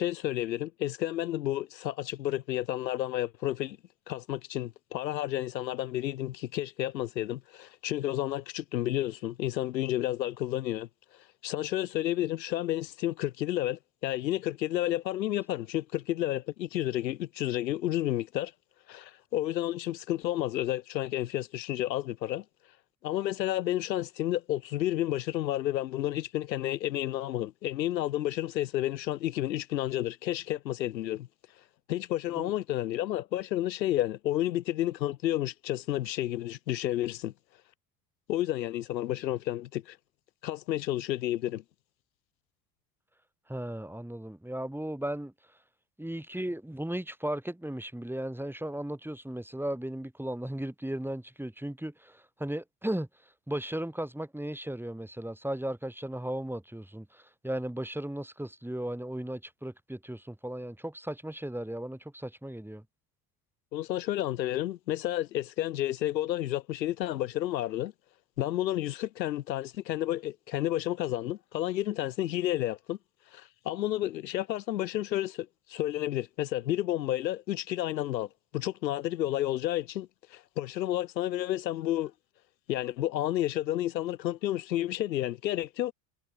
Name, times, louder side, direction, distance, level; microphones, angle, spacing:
voice 1, 0.0-3.8 4.1-10.9 11.4-18.5 18.9-22.4 23.0-31.3 31.9-37.3 38.3-40.0 40.4-41.6 63.7-67.9 68.4-73.0 73.3-82.1 82.7-85.9, left 13 dB, 90° left, 1.5 m, -31 dB
voice 2, 43.5-45.3 46.0-53.1 53.5-62.8, right 1 dB, 5° right, 7.9 m, -36 dB
hypercardioid pair, 70°, 50 cm